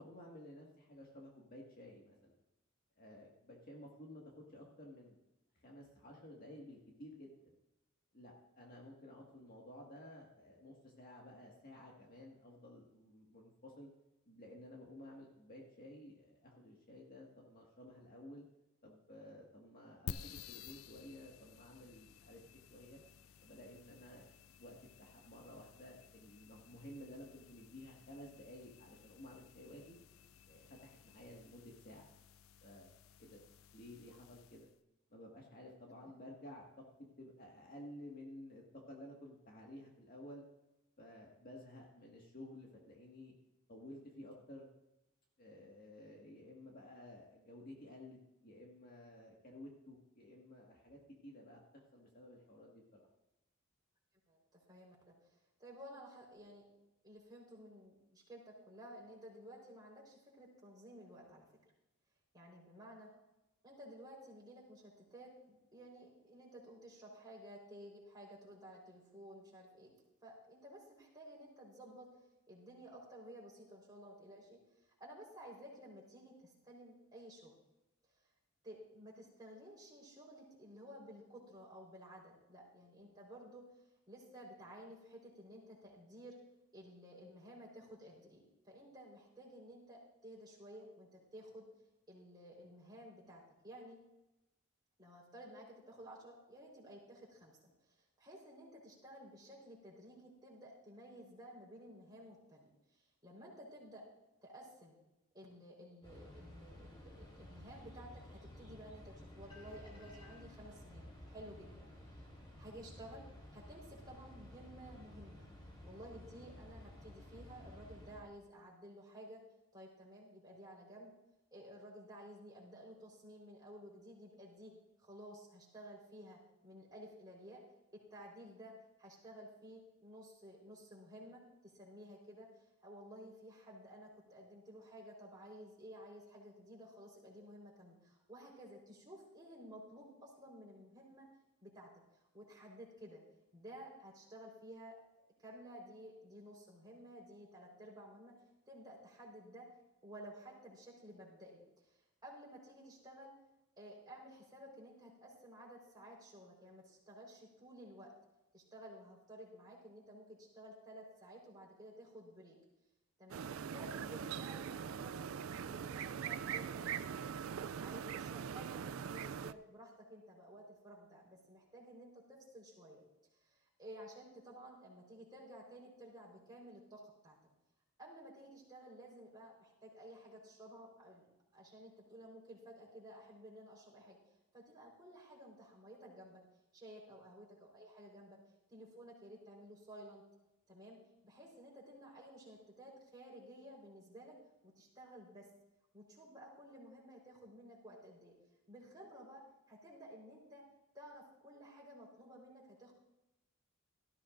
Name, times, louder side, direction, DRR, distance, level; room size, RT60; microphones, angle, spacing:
voice 1, 0.0-2.4 3.0-5.2 5.6-7.5 8.1-13.9 14.3-18.4 18.8-22.4 22.7-23.0 23.4-24.3 24.6-30.0 30.5-32.1 32.6-32.9 33.2-33.4 33.7-34.7 35.1-36.7 37.2-40.4 41.0-43.3 43.7-44.7 45.4-53.1, left 1 dB, 45° left, -2 dB, 1.9 m, -54 dB
sound 1, 20.1-34.8, left 7 dB, 70° left, 0.4 m, -54 dB
voice 2, 54.3-55.1 55.6-56.6 57.0-61.4 62.3-63.1 63.6-69.9 70.2-72.1 72.5-74.6 75.0-77.6 78.6-83.7 84.1-86.4 86.7-91.6 92.1-94.0 95.0-97.6 98.2-104.1 104.4-105.0 105.3-111.8 112.1-112.2 112.6-113.2 113.5-115.5 115.8-119.4 119.7-121.1 121.5-124.7 125.0-127.6 127.9-128.7 129.0-132.5 132.8-141.3 141.6-141.9 142.3-143.2 143.5-145.0 145.4-148.4 148.7-149.7 150.0-153.3 153.8-158.1 158.5-162.6 163.2-167.5 167.8-173.0 173.3-177.4 178.0-181.3 181.5-184.2 184.5-186.4 186.7-188.4 188.7-190.2 190.7-194.4 194.6-195.5 195.9-198.3 198.7-199.4 199.7-200.6 200.9-202.9, equal, 20° right, -4 dB, 4.4 m, -54 dB
sound 2, 106.0-118.2, left 1 dB, 20° left, 4.0 m, -54 dB
sound 3, 163.3-169.5, right 7 dB, 70° right, 0.4 m, -42 dB
17.5 x 14.5 x 2.6 m, 0.92 s
head